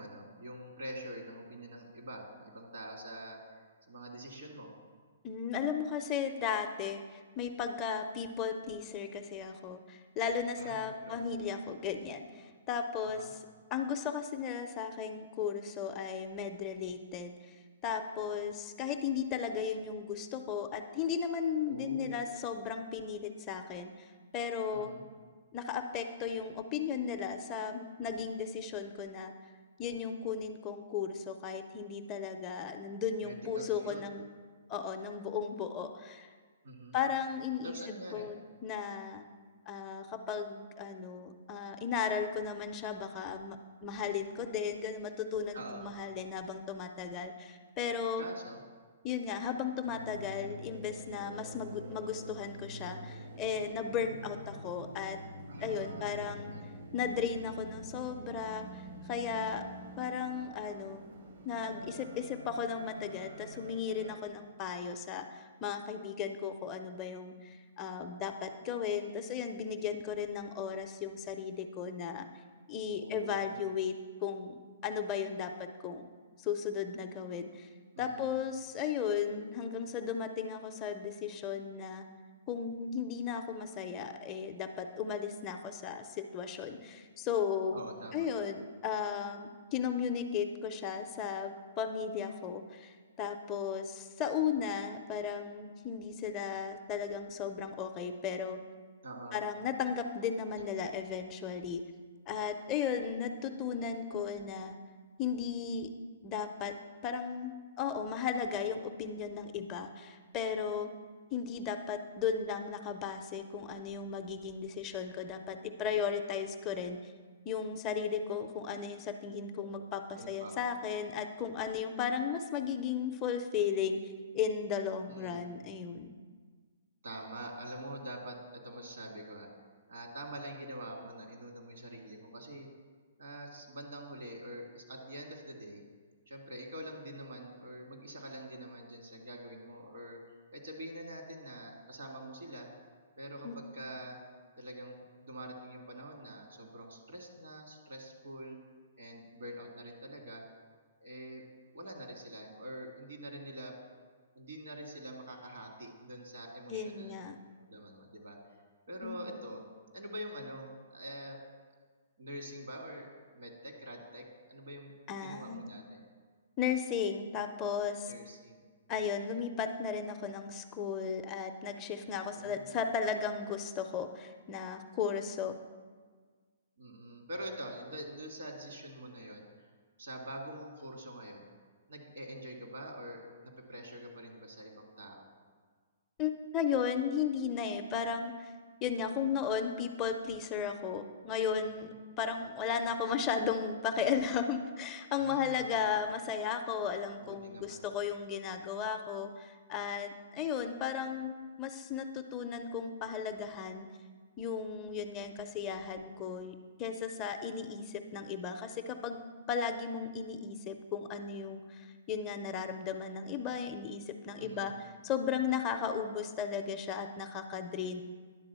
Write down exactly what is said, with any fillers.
ano, yung pressure ng opinyon ng iba, ng ibang tao sa sa mga desisyon mo? Hmm, alam mo kasi dati may pagka people pleaser kasi ako, lalo na sa Hmm, pamilya ko ganyan. Tapos ang gusto kasi nila sa'king kurso ay med related. Tapos kahit hindi talaga yun yung gusto ko at hindi naman din nila oh, sobrang pinilit sa'kin, pero mhm. nakaapekto yung opinyon nila sa naging desisyon ko na yun yung kunin kong kurso kahit hindi talaga nandun yung Kahit ikaw puso ko ng hindi oo, ng buong-buo. mhm. Parang So, saan iniisip ko nga na, ah, kapag ano, ah, inaral ko naman siya baka ma mahalin ko din, gano'n, matutunan kong oo. mahalin habang tumatagal. Pero Kaso yun nga, habang tumatagal imbes na mas magu magustuhan ko siya, eh, na-burnout ako at ayun, ah, parang na-drain ako ng sobra. Kaya parang ano, nag-isip-isip ako ng matagal ta's humingi rin ako ng payo sa mga kaibigan ko kung ano ba yung, um, dapat gawin. Ta's ayun, binigyan ko rin ng oras yung sarili ko na i-evaluate kung ano ba yung dapat kong susunod na gawin. mhm, Tapos ayun, hanggang sa dumating ako sa desisyon na kung hindi na ako masaya, eh, dapat umalis na ako sa sitwasyon. So, oo, tama. ayun, um, kinommunicate ko siya sa pamilya ko. Tapos sa una, parang hindi sila talagang sobrang okey, pero Oo, parang natanggap din naman nila eventually. At ayun, natutunan ko na hindi dapat parang oo, mahalaga yung opinyon ng iba, pero hindi dapat dun lang nakabase kung ano yung magiging desisyon ko. Dapat i-prioritize ko rin yung sarili ko, kung ano yung sa tingin kong magpapasaya oo, sa'kin at kung ano yung parang mas magiging fulfilling in the long mm. run, ayun. Tama. Alam mo dapat ito masasabi ko, ah, ah, tama lang yung ginawa mo na inuna mo yung sarili mo kasi, ah, sa bandang huli or s- at the end of the day, siyempre ikaw lang din naman or mag-isa ka lang din naman diyan sa gagawin mo or kahit sabihin na natin na kasama mo sila, pero Mm, kapagka talagang dumarating yung panahon na sobrang stress na, stressful, and burnout na rin talaga, eh, wala na rin sila or hindi na rin nila hindi na rin sila makakahati dun sa yun emosyonal nga. na nararamdaman mo, 'di ba? Pero Mm. ito, ano ba yung ano, eh, nursing ba or medtech, radtech? Ano ba yung kinuha Ah, mo dati? nursing tapos Nursing. ayun, lumipat na rin ako ng school at nag-shift nga ako sa sa Hmm, talagang gusto ko na kurso. mm. Pero ito, du dun sa desisyon mo na yun, sa bago mong kurso ngayon, nag-e-enjoy ka ba or nape-pressure ka pa rin ba sa ibang tao? Hmm, ngayon hindi na, eh, parang yun nga kung noon people pleaser ako, ngayon parang wala na akong masyadong pakialam. Ang Hmm, mahalaga masaya ako, alam mabuti kong naman. gusto ko yung ginagawa ko at ayun parang mas natutunan kong pahalagahan yung yun nga yung kasiyahan ko kaysa sa iniisip ng iba. Kasi kapag palagi mong iniisip kung ano yung yun nga nararamdaman ng iba, yung iniisip ng iba, Mhm. sobrang nakakaubos talaga siya at nakaka-drain.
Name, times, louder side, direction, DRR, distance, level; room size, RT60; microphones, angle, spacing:
voice 1, 0.0-4.7 10.6-11.3 13.1-13.3 21.7-22.2 24.7-25.0 33.2-34.1 36.6-37.0 37.6-38.3 45.5-45.9 48.2-48.6 55.5-56.7 59.2-59.5 72.9-73.4 78.0-78.3 87.7-88.3 99.0-99.5 119.5-119.8 120.1-120.5 125.1-125.5 127.0-129.5 129.9-132.7 133.2-135.8 136.3-140.2 140.5-142.7 143.2-144.2 144.6-145.0 145.2-148.6 149.0-150.4 151.0-151.4 151.7-153.7 154.4-157.2 157.6-158.4 158.9-159.6 159.9-161.4 162.2-163.1 163.3-164.9 165.2-166.0 168.1-168.6 172.3-172.8 176.8-179.7 180.0-181.5 181.9-185.3 191.8-191.9 195.1-196.1 197.2-197.9 214.4-214.7, right 1 dB, 75° right, 1 dB, 1.9 m, -45 dB
voice 2, 5.2-7.0 7.4-13.4 13.7-17.3 17.8-24.1 24.3-24.9 25.5-29.3 29.8-34.3 34.7-36.3 36.9-37.7 38.1-39.3 39.7-43.6 43.8-48.2 49.0-55.2 55.6-56.5 56.9-58.6 59.1-59.6 60.0-61.1 61.4-72.3 72.7-73.9 74.2-76.1 76.4-77.7 78.0-82.0 82.5-87.8 88.1-98.6 99.3-101.8 102.3-104.8 105.2-105.9 106.2-106.7 107.0-110.9 111.3-117.0 117.5-124.0 124.3-126.1 143.4-143.6 156.7-157.4 159.0-159.4 165.1-165.7 166.6-168.1 168.9-175.6 186.2-188.5 188.8-191.9 192.2-203.9 204.4-218.0, left 7 dB, 25° left, 7 dB, 0.5 m, -35 dB
sound 1, 49.8-64.2, right 1 dB, 60° right, 0.9 m, -47 dB
10.0 x 3.9 x 6.8 m, 1.5 s
hypercardioid pair, 145°, 0 cm